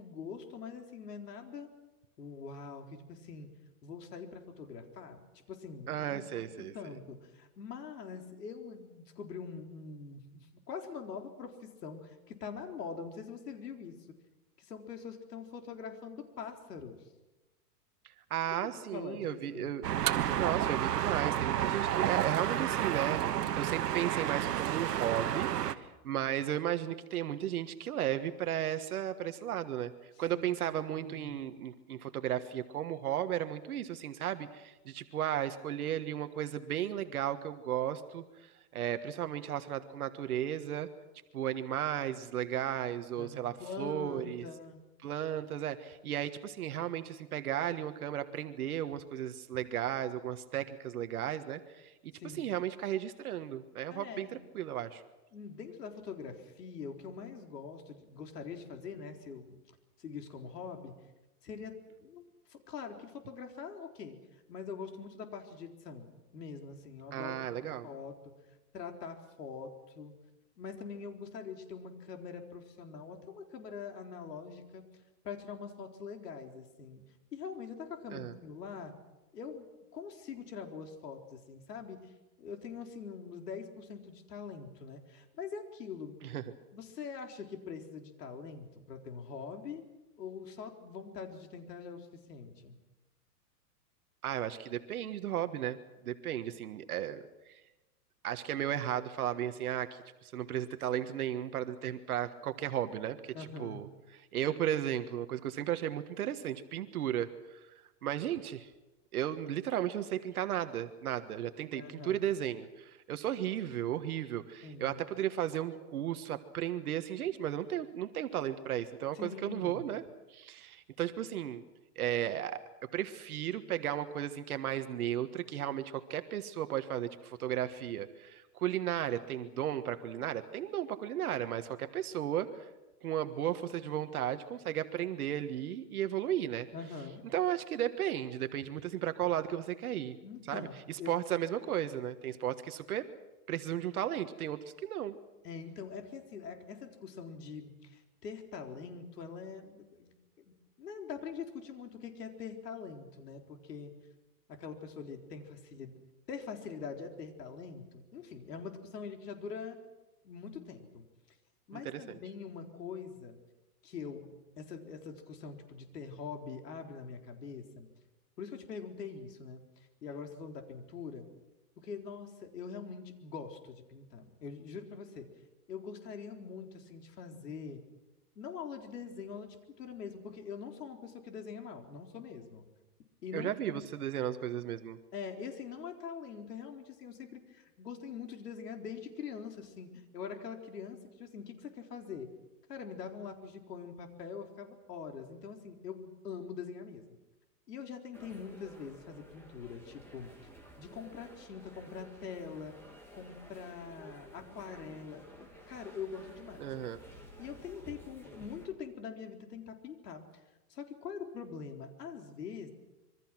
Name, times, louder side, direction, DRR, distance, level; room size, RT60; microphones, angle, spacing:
voice 1, 0.0-1.7 2.2-3.5 3.8-5.2 5.5-14.0 14.6-17.1 18.6-19.7 30.3-31.5 43.2-44.8 45.4-45.6 52.1-52.5 53.9-54.4 55.3-59.6 60.0-61.0 61.4-62.2 62.5-64.2 64.5-68.3 68.7-70.2 70.6-74.8 75.2-77.0 77.3-79.0 79.3-79.7 79.9-82.1 82.4-86.2 86.7-89.9 90.2-92.8 103.3-103.9 111.8-112.3 114.6-115.0 119.1-119.8 136.7-137.2 140.2-141.1 145.4-154.0 154.5-156.0 156.3-159.8 160.2-161.1 161.7-163.4 163.8-167.9 168.4-171.3 171.8-175.3 175.7-177.8 178.4-182.7 183.2-183.8 185.1-192.3 192.7-197.2 197.7-200.3 200.8-202.8 203.1-206.7 207.4-210.3 210.7-212.7, left 6 dB, 85° left, 4 dB, 4.1 m, -44 dB
voice 2, 5.9-6.7 18.0-19.8 20.3-23.2 23.5-40.9 41.3-44.4 45.0-52.1 52.4-54.3 54.5-55.0 67.1-67.9 78.1-78.4 86.2-86.4 94.2-95.8 96.0-97.6 98.2-103.3 103.6-103.9 104.3-107.7 108.0-108.7 109.1-120.0 120.3-121.6 121.9-122.6 122.9-132.7 133.0-136.7 137.3-140.2 140.4-143.1 143.5-145.1 161.9-162.2 183.3-185.0 206.6-207.0, right 11 dB, 65° right, 9 dB, 1.5 m, -35 dB
sound 1, 19.8-25.8, right 11 dB, 80° right, 1.4 m, -31 dB
sound 2, 198.1-208.7, equal, 5° left, 2.0 m, -53 dB
26.5 x 23.5 x 6.1 m, 1.0 s
supercardioid pair, 170°, 47 cm